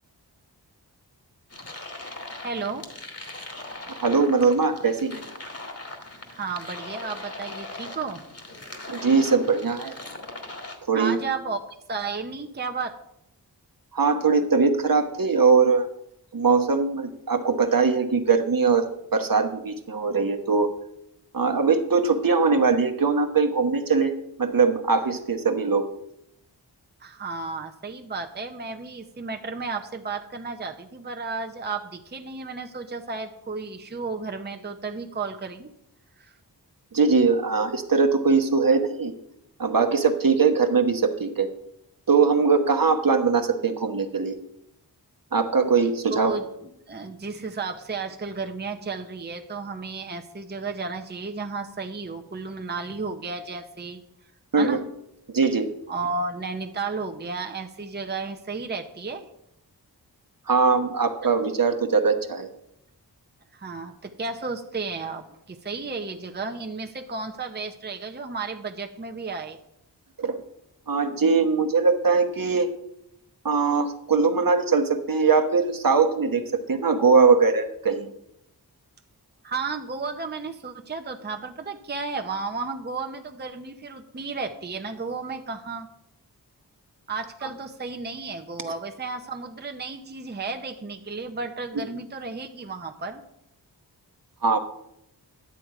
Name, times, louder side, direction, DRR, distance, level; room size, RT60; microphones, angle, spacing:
sound 1, 1.5-10.8, left 2 dB, 35° left, 1.7 m, -40 dB
voice 1, 2.4-2.9 6.3-8.2 10.9-11.6 11.9-13.0 27.0-35.7 36.2-36.3 45.8-46.5 46.9-54.0 54.6-54.8 55.9-59.3 63.5-69.6 79.4-85.9 87.1-93.2, right 4 dB, 25° right, 4 dB, 0.7 m, -33 dB
voice 2, 3.9-5.2 8.9-9.9 10.9-11.2 13.9-15.9 16.3-20.7 21.3-24.1 24.4-25.8 36.9-39.1 39.6-41.5 42.1-44.4 45.3-46.3 54.5-54.8 55.3-55.7 60.5-62.5 70.2-70.4 70.9-72.7 73.4-78.1 87.4-87.5 94.4-94.6, right 5 dB, 55° right, 6 dB, 1.1 m, -21 dB
10.5 x 7.8 x 4.8 m, 0.79 s
wide cardioid pair, 65°, 41 cm